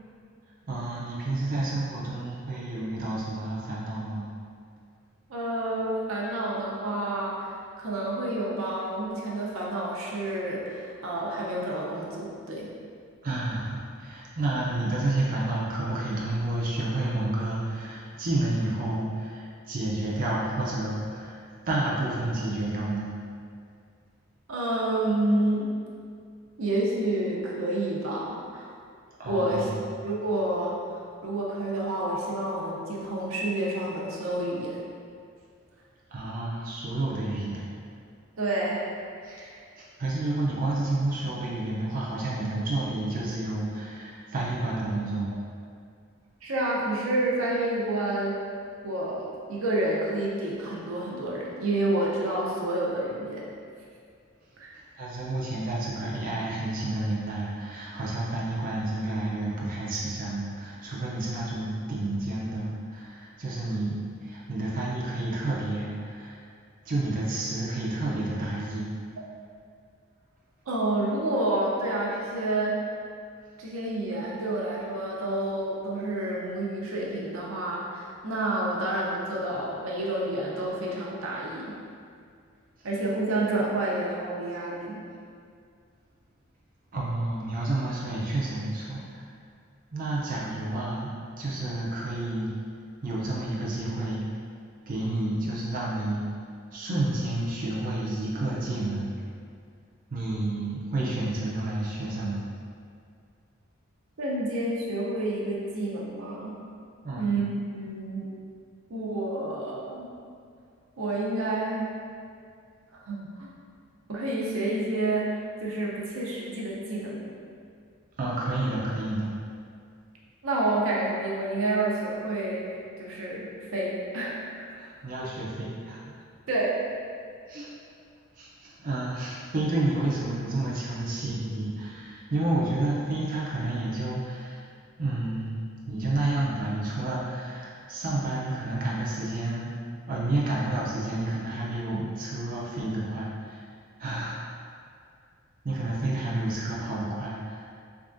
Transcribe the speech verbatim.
呃，你平时在生活中会有遇到什么烦恼吗？呃，烦恼的话可能会有吧。目前的烦恼是，呃，还没有找到工作。对，那你的这些烦恼可不可以通过学会某个技能以后解决掉，或者大部分解决掉呢？嗯，也许可以吧。我希哦，如果如果可以的话，我希望我能精通世界上的所有语言。啊，所有的语言。对，可是如果你光是精通所有的语言的话，好像你能做的也就只有翻译官的工作。是啊，可是翻译官，我一个人可以顶很多很多人，因为我知道所有的语言。但是目前在这个 A I 横行的年代，好像翻译官已经越来越不太吃香了。除非你是那种顶尖的，就是你你的翻译可以特别，就你的词可以特别的单一。呃，如果对啊，这些这些语言对我来说都都是母语水平的话，那我当然能做到每一种语言都非常达意，而且互相转换也毫无压力。哦，你要这么说也确实没错。那假如啊，就是可以有这么一个机会，给你就是让你瞬间学会一个技能，你会选择用来学什么？瞬间学会一个技能吗？嗯，嗯，我我应该我可以学一些就是不切实际的技能。啊，可以的，可以的。那我感觉我应该要学会就是飞。你要学飞。对。嗯，飞对你为什么有这么强的吸引力？因为我觉得飞它可能也就，嗯，也就那样吧。你除了上班可能赶个时间，呃，你也赶不了时间，你可能还没有车飞得快，你可能飞得还没有车跑得快。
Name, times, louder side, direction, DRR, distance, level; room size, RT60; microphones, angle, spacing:
voice 1, 0.7-4.3 13.2-21.4 21.6-23.1 29.2-29.9 36.1-37.7 39.2-39.5 39.8-45.4 54.7-66.4 66.8-68.9 86.9-89.3 89.9-92.5 93.0-94.2 94.9-96.3 96.7-99.2 100.1-102.5 107.0-107.4 118.2-119.3 124.7-126.0 127.5-127.7 128.4-134.7 135.0-135.5 135.9-139.7 140.1-143.7 144.0-144.4 145.6-147.7, right 2 dB, 40° right, -5 dB, 0.5 m, -30 dB
voice 2, 5.3-12.7 24.5-25.7 26.6-28.7 29.3-29.7 30.0-30.8 31.2-34.8 38.4-38.8 39.2-39.6 46.4-48.4 48.8-53.5 54.6-54.8 70.7-72.8 73.6-81.7 82.8-85.0 104.2-106.6 107.2-108.3 108.9-110.1 111.0-111.9 113.0-113.5 114.1-117.3 120.4-124.6 126.5-126.8, right 1 dB, 85° right, -4 dB, 0.7 m, -29 dB
3.5 x 3.4 x 2.5 m, 2.2 s
head